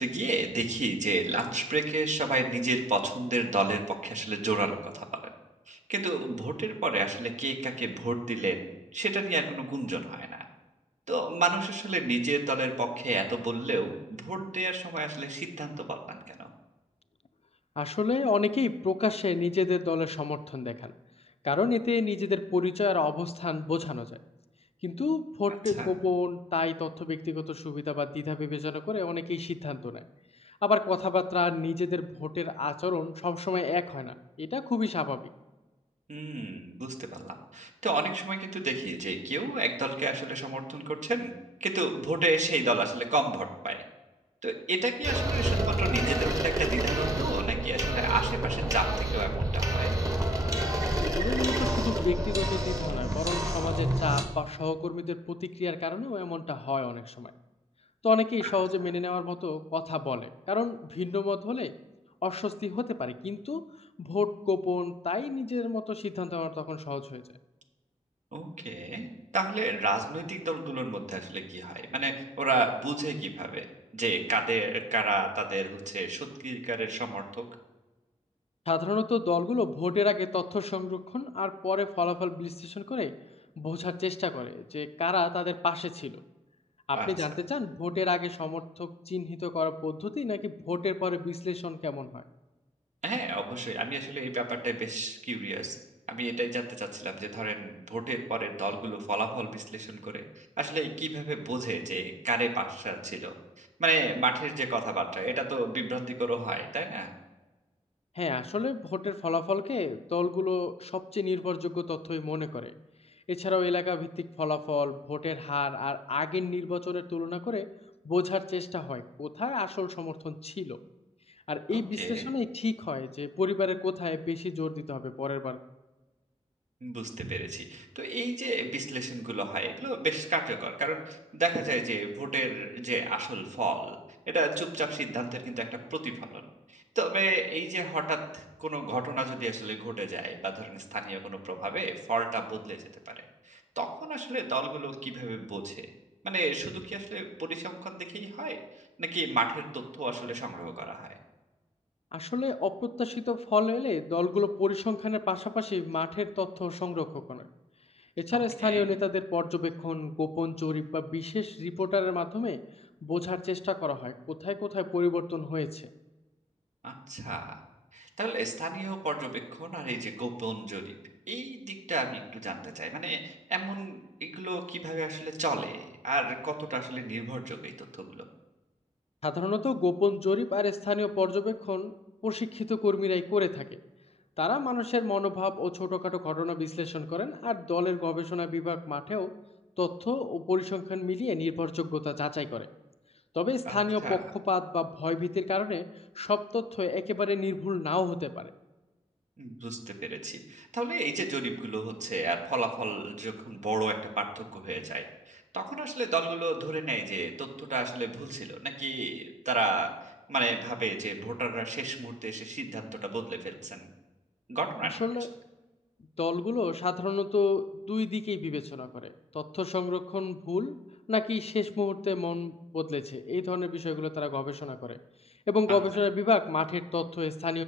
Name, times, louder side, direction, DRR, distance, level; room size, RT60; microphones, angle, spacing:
voice 1, 0.0-5.2 5.7-8.7 8.9-10.4 11.1-16.5 25.7-25.9 36.1-41.3 41.6-43.8 44.4-49.9 58.4-58.5 68.3-69.1 69.3-73.6 73.9-77.4 86.9-87.3 93.0-95.8 96.1-107.1 121.7-122.3 126.8-134.0 134.3-136.4 136.7-145.9 146.2-151.2 158.3-158.9 166.8-167.5 167.9-171.0 171.3-178.2 193.7-193.8 194.0-194.2 199.4-213.9 214.5-215.0 225.7-225.8, right 2 dB, 75° right, 4 dB, 1.1 m, -32 dB
voice 2, 17.8-20.9 21.4-24.1 24.8-30.0 30.4-35.2 51.0-57.3 58.0-61.7 62.2-63.6 64.0-67.2 78.7-83.1 83.6-86.2 86.9-92.2 108.2-112.7 113.3-117.7 118.0-120.8 121.5-125.6 152.1-157.5 158.2-162.6 163.0-165.9 179.2-181.9 182.2-183.7 184.4-189.3 189.8-192.7 193.3-195.9 196.2-198.5 215.0-215.3 216.2-220.8 221.1-225.0 225.5-227.6, left 4 dB, 55° left, 11 dB, 0.4 m, -30 dB
sound 1, 45.0-54.2, right 1 dB, 25° right, 1.1 m, -29 dB
7.9 x 6.8 x 4.7 m, 1.1 s
wide cardioid pair, 45°, 12 cm